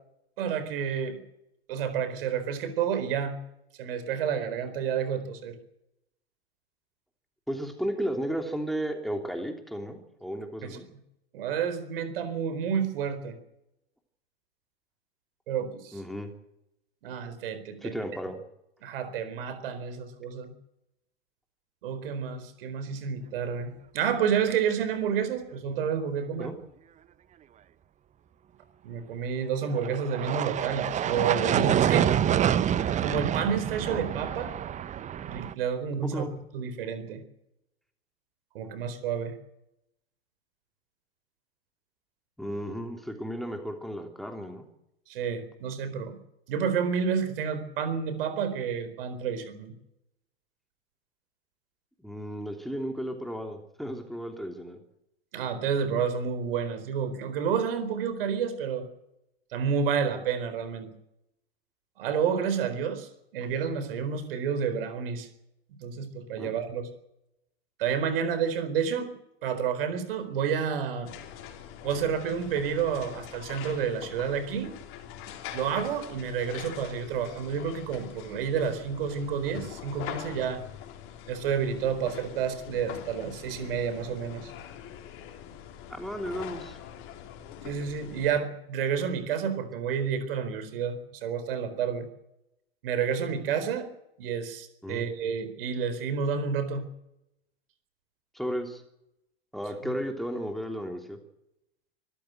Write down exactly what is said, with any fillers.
para que, o sea, para que se refresque todo y ya, se me despeja la garganta, ya dejo de toser. Pues se supone que las negras son de eucalipto, ¿no? O una cosa Es, así. es menta muy, muy fuerte, pero pues, Ujú. ah, te, te, Sí te, tiran te- paro. ajá, te matan esas cosas. ¿O qué más? ¿Qué más hice en mi tarde? Ah, pues ya ves que ayer cené hamburguesas, pues otra vez volví a comer. ¿No? Me comí dos hamburguesas del mismo local. Es que, como el pan está hecho de papa, le da ¿A como un poco? sabor diferente, como que más suave. Ujú, se combina mejor con la carne, ¿no? Sí, no sé, pero yo prefiero mil veces que tenga pan de papa que pan tradicional. Mm, el chile nunca lo he probado. No he probado el tradicional. Ah, debes de probar, son muy buenas. Digo, que- aunque luego salen un poquito carillas, pero también vale la pena realmente. Ah, luego, gracias a Dios, el viernes me salieron unos pedidos de brownies. Entonces, pues para Ah, llevarlos. También mañana, de hecho, de hecho, para trabajar en esto, voy a, voy a hacer rápido un pedido hasta el centro de la ciudad de aquí. Lo hago y me regreso para seguir trabajando. Yo creo que como por ahí de las cinco, cinco diez, cinco quince ya estoy habilitado para hacer tasks de hasta las seis y media más o menos. ah, vale, vamos. Sí, sí, sí. Y ya regreso a mi casa porque voy directo a la universidad. O sea, voy a estar en la tarde. Me regreso a mi casa y Ujú. este y le seguimos dando un rato. Sobres. ¿A qué hora ya te van a mover a la universidad?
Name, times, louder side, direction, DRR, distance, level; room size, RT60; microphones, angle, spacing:
voice 1, 0.4-1.2 1.7-3.4 3.8-5.6 10.6-10.8 11.3-13.4 15.5-16.0 17.0-18.0 18.8-20.5 21.8-26.5 28.8-32.1 33.0-34.5 35.3-36.2 36.5-37.2 38.5-39.4 45.1-46.2 46.5-49.7 55.3-58.9 59.5-60.9 62.0-65.3 65.8-66.9 67.8-69.1 69.4-71.1 71.8-74.7 75.5-80.6 81.3-84.5 87.6-92.1 92.8-93.9 94.2-96.9 99.8-99.9, right 7 dB, 60° right, 12 dB, 4.3 m, -30 dB
voice 2, 7.5-10.9 15.9-16.3 17.8-18.4 26.4-26.5 36.0-36.3 42.4-44.7 52.0-54.8 66.4-66.5 85.9-86.8 94.8-95.0 98.3-98.8 99.5-101.2, equal, ahead, 4 dB, 3.0 m, -34 dB
sound 1, 29.7-35.5, right 9 dB, 25° right, 1.0 m, -27 dB
sound 2, 71.0-88.4, left 9 dB, 40° left, 4.0 m, -43 dB
25.0 x 14.0 x 7.8 m, 0.84 s
hypercardioid pair, 100°, 32 cm